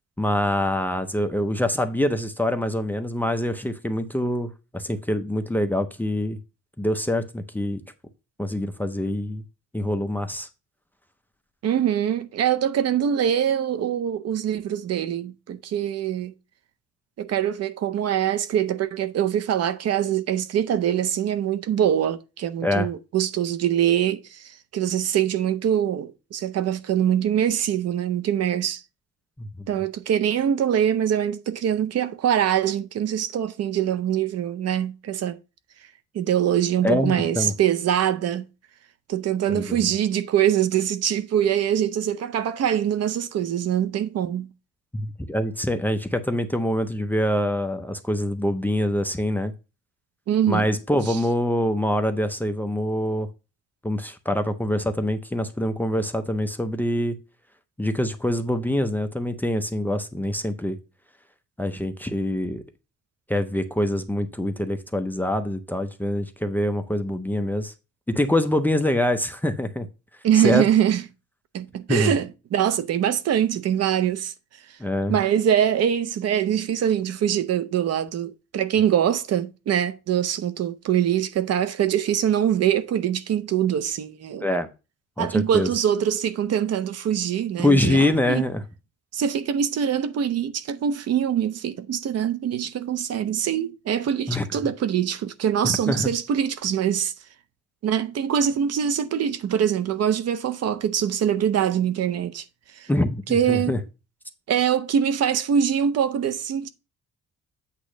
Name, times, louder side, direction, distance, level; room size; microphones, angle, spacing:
voice 1, 0.2-6.4 6.8-7.8 8.4-9.4 9.7-10.5 22.6-22.9 29.4-29.5 36.8-37.5 39.5-39.9 44.9-49.5 50.5-53.3 53.8-57.2 57.8-60.8 61.6-62.6 63.3-67.7 68.1-69.9 70.4-70.6 71.9-72.1 74.8-75.2 84.4-84.7 85.2-85.7 87.6-88.6 94.3-94.5 95.6-96.1 102.9-103.8, left 1 dB, 5° left, 0.5 m, -25 dB
voice 2, 11.6-16.3 17.2-28.8 29.7-35.4 36.1-38.5 39.1-44.5 50.3-50.7 51.1-51.2 70.2-71.0 71.5-74.3 75.1-84.5 85.2-88.4 89.1-97.1 97.8-102.4 102.7-102.9 103.3-103.8 104.5-106.7, right 9 dB, 55° right, 0.6 m, -23 dB
8.3 x 2.9 x 6.2 m
cardioid pair, 160°, 30 cm